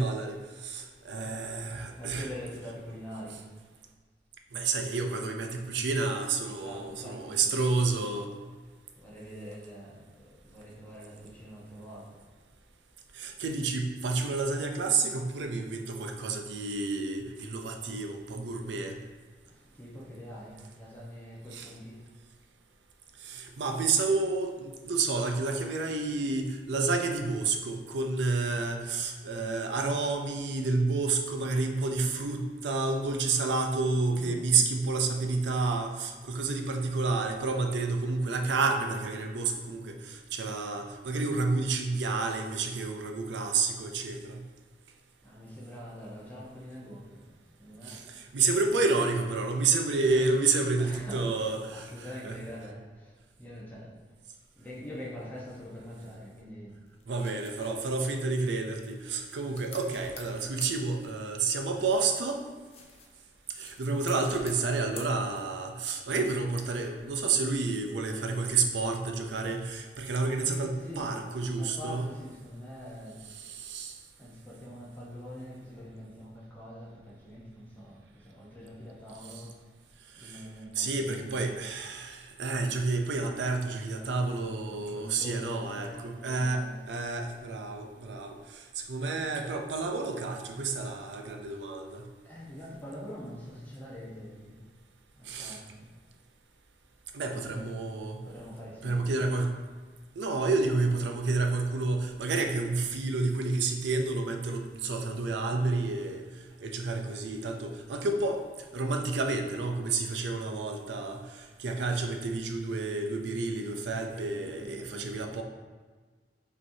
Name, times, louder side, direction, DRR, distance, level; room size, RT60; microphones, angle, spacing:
voice 1, 0.0-2.3 4.5-8.3 13.2-19.0 21.5-21.7 23.2-44.4 47.9-51.9 52.2-52.4 57.1-62.5 63.6-72.1 73.4-73.9 80.2-80.4 80.8-88.4 88.8-92.0 95.3-95.6 97.1-98.2 98.8-99.5 100.2-106.2 106.6-108.4 108.7-111.2 111.6-115.4, right 3 dB, 85° right, 5 dB, 0.5 m, -30 dB
voice 2, 1.8-3.5 6.5-7.7 8.9-12.2 19.4-22.1 34.1-34.6 45.2-48.1 48.5-48.8 50.1-50.3 50.7-53.9 54.5-56.8 70.4-71.2 71.5-73.3 74.2-79.6 80.2-81.6 84.4-86.8 89.0-89.2 92.2-94.6 95.1-95.9 97.2-97.8 98.2-99.3 105.5-105.8 114.1-115.4, equal, 10° left, -6 dB, 0.9 m, -44 dB
sound 1, 56.9-61.4 61.8-65.8, left 4 dB, 35° left, 0.6 m, -50 dB
6.0 x 2.9 x 2.7 m, 1.4 s
head